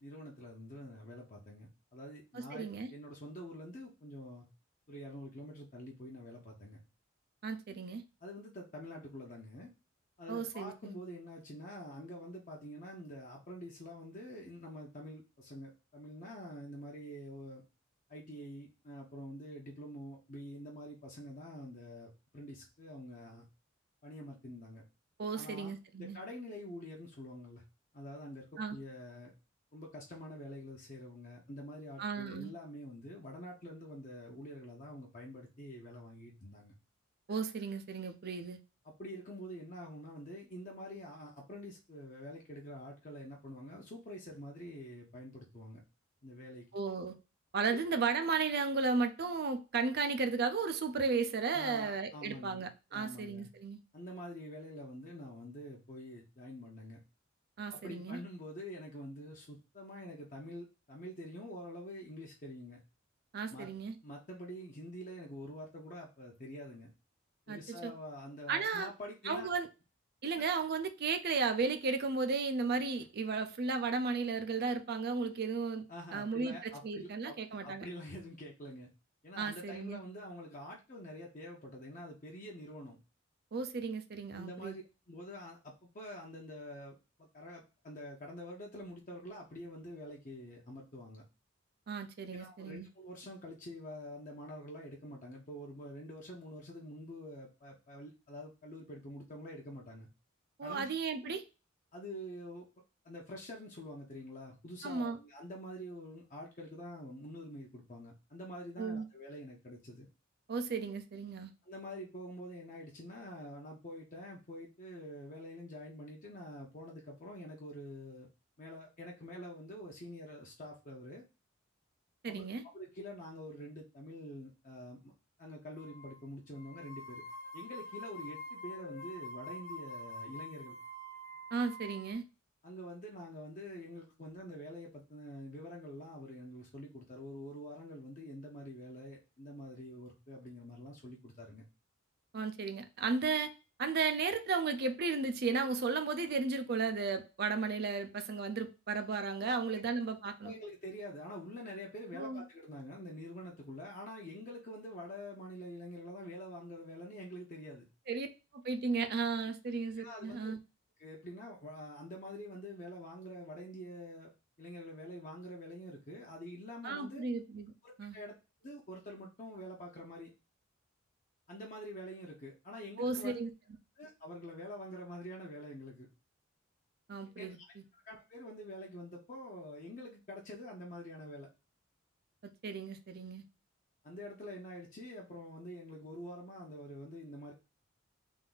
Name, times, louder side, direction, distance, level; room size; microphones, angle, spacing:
voice 1, 0.0-4.5 4.9-6.8 8.2-9.7 10.2-17.6 18.1-23.4 24.0-24.8 25.3-25.7 26.0-27.6 27.9-29.3 29.7-36.7 38.8-45.8 46.2-46.7 47.7-47.8 51.5-52.6 52.9-53.5 53.9-57.0 57.7-62.8 63.5-63.7 64.0-66.9 67.5-69.5 70.3-70.4 75.9-78.9 79.2-83.0 84.3-84.8 85.1-91.2 92.3-100.1 100.6-100.9 101.9-102.7 103.0-110.1 111.6-118.3 118.6-121.2 122.3-122.4 122.7-125.1 125.4-127.2 127.5-130.8 132.6-141.6 149.4-149.8 150.4-157.9 160.0-160.6 161.0-164.3 164.6-167.2 167.8-168.3 168.6-170.3 171.5-173.3 174.0-176.1 177.4-177.7 177.9-181.5 184.0-187.5, equal, 40° left, 0.8 m, -47 dB
voice 2, 2.3-2.9 7.4-8.0 10.3-11.0 25.2-26.2 28.6-28.8 32.0-32.5 37.3-38.6 46.7-47.1 47.5-53.8 57.6-58.2 63.3-64.0 67.5-67.9 68.5-68.9 69.2-69.7 70.2-75.9 76.1-77.8 79.4-80.0 83.5-84.8 91.9-92.9 100.6-101.4 104.8-105.2 108.8-109.0 110.5-111.5 122.2-122.6 131.5-132.2 142.3-143.5 143.8-150.5 152.1-152.4 158.1-158.3 158.5-160.6 166.8-167.7 168.0-168.2 173.0-173.5 177.1-177.6 182.4-183.4, right 4 dB, 55° right, 0.5 m, -34 dB
sound 1, 125.8-126.2 126.5-132.1, left 1 dB, 80° left, 1.1 m, -46 dB
3.6 x 2.6 x 3.9 m
head